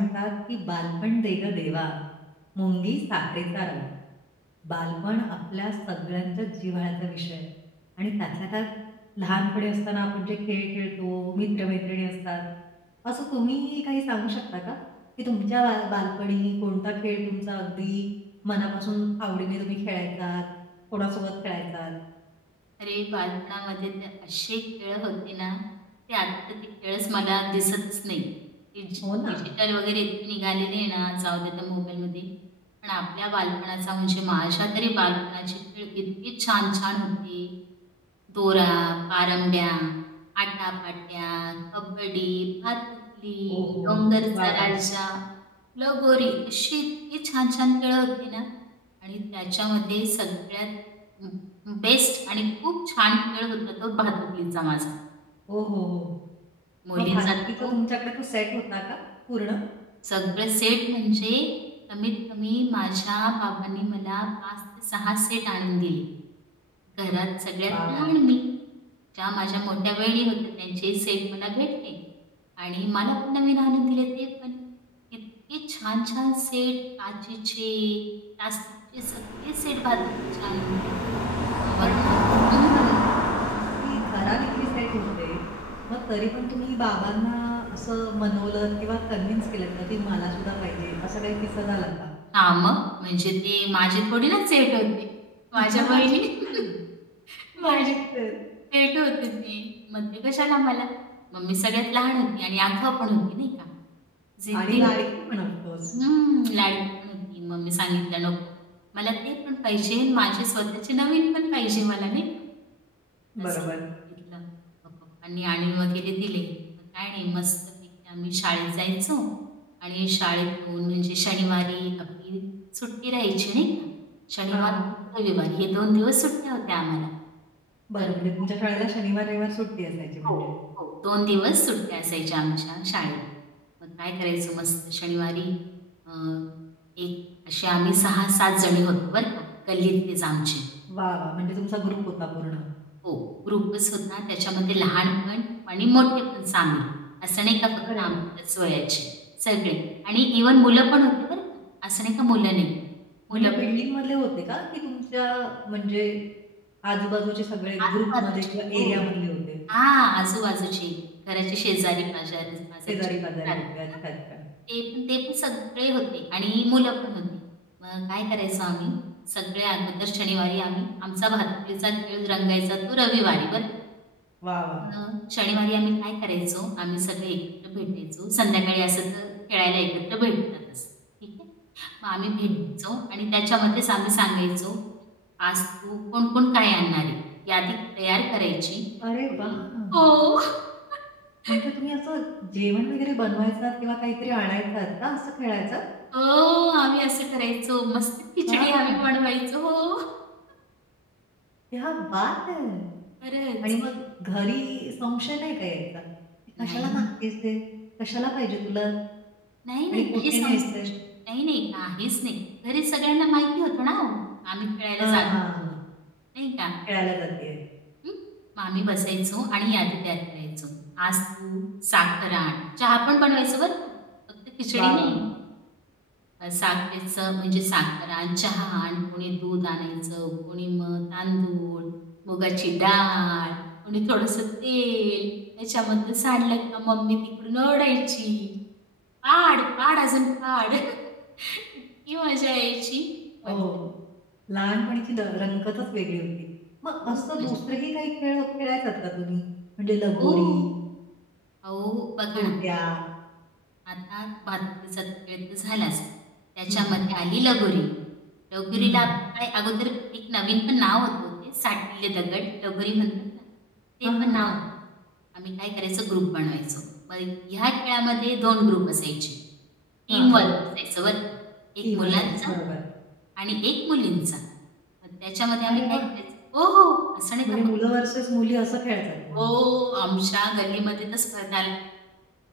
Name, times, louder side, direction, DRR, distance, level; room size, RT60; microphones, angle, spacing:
voice 1, 0.0-2.0 2.6-3.9 4.6-7.5 8.0-8.7 9.2-12.4 13.0-14.8 15.2-18.1 18.4-20.4 20.9-21.9 29.0-29.5 43.5-44.1 44.3-44.7 55.5-56.1 57.0-58.8 59.3-59.6 67.7-68.1 81.8-82.9 83.8-85.4 85.9-92.1 95.5-96.0 96.4-96.7 97.5-98.3 104.5-105.8 113.3-113.8 124.5-124.9 127.9-130.6 140.9-142.7 147.9-148.2 153.3-156.2 156.8-159.6 162.9-164.4 174.4-174.9 182.4-182.7 189.0-190.0 191.5-195.8 198.5-199.0 201.7-202.8 203.6-206.0 206.6-207.6 208.0-209.0 209.9-210.9 215.0-215.8 216.9-217.6 224.7-225.2 243.4-243.8 244.5-246.3 246.8-249.4 249.8-250.8 252.4-253.0 256.7-257.0 258.7-259.1 264.0-264.6 270.1-270.5 271.8-272.8 275.7-276.1 277.4-279.5, equal, 10° left, -4 dB, 2.2 m, -28 dB
voice 2, 22.8-25.6 26.1-26.3 26.8-27.8 28.0-28.2 28.7-29.0 29.3-32.2 32.8-35.4 35.7-37.5 38.3-39.9 40.3-42.8 43.1-45.2 45.7-48.5 49.0-50.7 51.2-51.3 51.6-54.8 56.8-57.8 60.0-61.5 61.9-64.6 64.9-66.0 67.0-68.4 69.2-72.0 72.6-74.6 75.5-76.7 77.0-78.0 78.4-78.6 78.9-80.0 80.4-80.9 81.6-82.2 82.5-82.7 92.3-95.0 95.5-96.3 96.5-96.6 97.3-97.9 98.7-100.9 101.3-103.7 104.4-104.9 105.9-108.3 108.9-112.3 113.4-113.5 114.3-114.4 115.2-116.5 116.9-117.4 118.1-119.2 119.8-121.9 122.2-122.4 122.8-123.9 124.3-124.7 125.1-127.1 128.0-128.1 130.2-130.4 130.8-133.2 134.0-135.5 136.1-136.4 137.0-137.1 137.5-140.6 143.0-143.2 143.4-146.8 147.2-147.7 148.0-148.1 148.5-149.0 149.4-149.8 150.0-151.4 151.8-152.7 153.3-153.5 157.8-158.2 158.7-159.0 159.7-160.9 161.3-162.5 162.7-162.8 163.4-163.5 164.7-167.2 167.8-168.9 169.3-173.6 174.8-177.4 177.6-180.6 181.8-182.5 182.8-184.8 185.4-187.2 187.4-188.8 189.3-189.6 189.9-190.5 191.4-191.6 196.1-198.1 198.4-200.0 203.2-203.6 206.6-207.0 209.6-210.6 211.3-212.3 212.6-214.2 214.4-215.3 215.6-215.7 216.3-216.7 218.0-218.1 218.6-223.9 224.6-225.2 226.4-231.8 232.2-233.6 233.8-235.3 235.6-238.5 239.2-240.9 241.4-241.6 242.1-243.1 243.4-243.6 247.0-247.5 250.2-250.7 251.6-252.5 253.9-254.6 255.3-255.9 256.6-257.9 258.5-259.1 259.3-259.9 260.3-263.1 263.3-263.4 264.0-264.5 265.3-266.8 267.1-269.4 270.1-270.5 270.8-271.2 271.7-272.5 273.4-274.4 275.2-276.0 276.5-277.0 277.2-277.5 279.3-281.7, right 2 dB, 75° right, -1 dB, 1.6 m, -24 dB
sound 1, 79.0-91.8, equal, 75° left, 3.6 m, -28 dB
14.0 x 5.5 x 5.6 m, 1.1 s
head